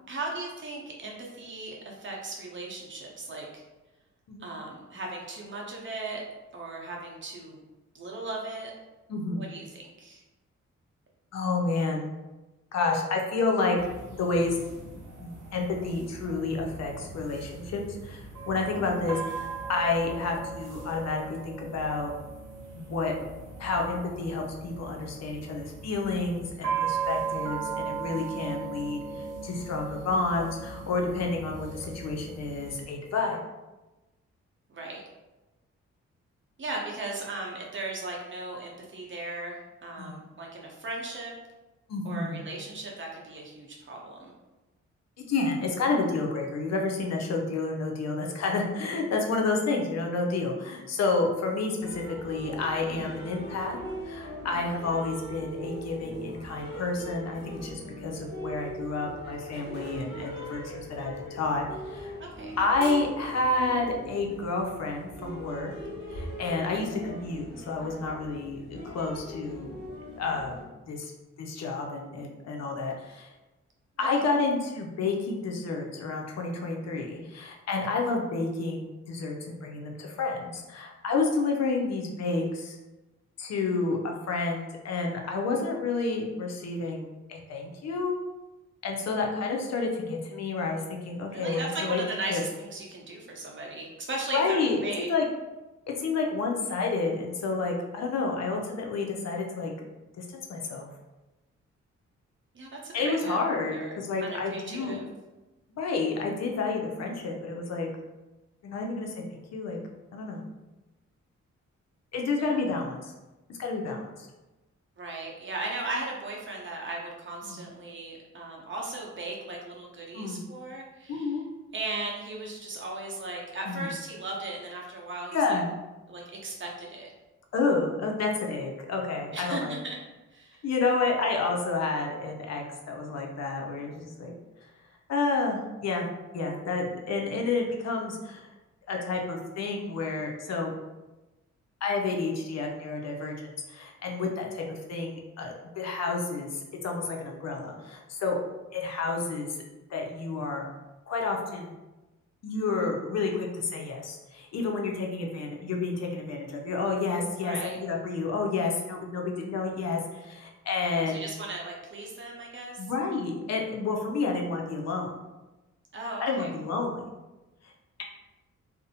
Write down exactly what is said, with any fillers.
How do you think empathy affects relationships? Like, um, having too much of it or having too little of it? What do you think? Oh man, gosh, I feel like the ways empathy truly affects relationships. When I think about this, I have to automatically think about what how empathy helps people understand each other's feelings and perspectives, and it really can lead to stronger bonds, or depending on what the situation is, a divide. Right. Yeah, because um, if there's like no empathy there, um, like in a friendship or a Mhm. relationship, that could be a huge problem. It can. It's kind of a deal breaker. You've ever seen that show Deal or No Deal? That's kind of that's one of those things, you know, no deal. So for me specifically, I am an empath. I have always been a giving and kind person. I think it's just because of where I grew up, my family, and, and the virtues that I've been taught. I had a girlfriend from work, and I used to commute, so I was not really close to uh, this this job and, and and all that. I got into baking desserts around twenty twenty-three, and I love baking desserts and bringing them to friends. I was delivering these bakes to a friend, and I wasn't really receiving a thank you. And so that kind of started to get to me where I was thinking, okay, Really? well, That's this like one of the relationship, nicest things you can do for somebody, especially if they're right? It seemed homemade. like it seemed like one-sided. And so like, I don't know, I ultimately decided to like distance myself. Yeah, that's a It great was one. hard You're because like I do. unappreciative. Right, I did value the friendship, but it was like, "You're not even gonna say thank you?" Like, I don't know. It there's gotta be balance. It's gotta be balanced. Right. Yeah, I know I had a boyfriend that I would Mhm. constantly um, also bake like little goodies Mhm. for. Mhm. And he was just always like, at Mhm. first he loved it. And then after a while, he's like, Yeah. like expected it. Ooh, oh, that's an ick. Okay, I don't like you know what? I also had an ex that was like that, where it's just like, "Uh, yeah, yeah," that and and it becomes a type of thing where so I have A D H D, I have neurodivergence, and with that type of thing, uh, the houses it's almost like an umbrella. So it houses that you are quite often you're really quick to say yes, even when you're taking advantage. You're being taken advantage of. You're, oh yes, yes, I can Right. do that for you. Oh yes, no, no big deal. No, yes, So you and just want to like please them, I guess. right, and well, for me, I didn't want to be alone. Oh, I didn't want to okay. be lonely.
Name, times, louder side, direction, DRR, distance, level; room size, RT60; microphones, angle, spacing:
voice 1, 0.1-3.6 4.4-6.2 6.5-7.6 7.9-8.7 9.3-10.2 34.7-35.0 36.6-41.3 42.0-44.3 62.2-62.5 74.0-74.2 91.3-95.1 102.5-103.4 103.7-103.9 104.2-105.1 112.4-112.6 115.0-121.4 121.7-125.6 126.1-127.1 129.3-130.0 130.3-130.6 157.4-157.8 161.0-162.8 165.9-166.5, right 2 dB, 40° right, -1 dB, 0.7 m, -37 dB
voice 2, 9.1-9.5 11.3-12.1 12.7-13.8 14.1-14.6 15.2-22.1 22.7-23.1 23.6-33.4 40.0-40.2 41.9-42.4 45.3-53.8 54.0-62.1 62.6-65.7 66.1-69.7 70.1-71.1 71.4-73.3 74.0-82.8 83.4-88.1 88.8-92.0 92.3-92.4 94.3-95.3 95.9-99.7 100.2-100.9 102.9-105.0 105.7-107.9 108.6-109.8 110.1-110.4 112.1-113.1 113.6-114.3 117.4-117.7 120.1-120.4 121.1-121.4 123.7-123.9 125.3-125.7 127.5-129.7 130.6-134.3 135.1-136.1 136.3-138.5 138.9-140.7 141.8-148.4 148.7-149.5 149.9-150.7 151.1-151.7 152.4-161.2 162.8-165.1 166.2-167.1, left 3 dB, 60° left, 1 dB, 0.5 m, -30 dB
sound 1, 13.8-32.9, right 6 dB, 85° right, 0.7 m, -38 dB
sound 2, 51.8-70.6, equal, 35° left, 1.0 m, -40 dB
2.5 x 2.0 x 2.7 m, 1.1 s
cardioid pair, 65°, 29 cm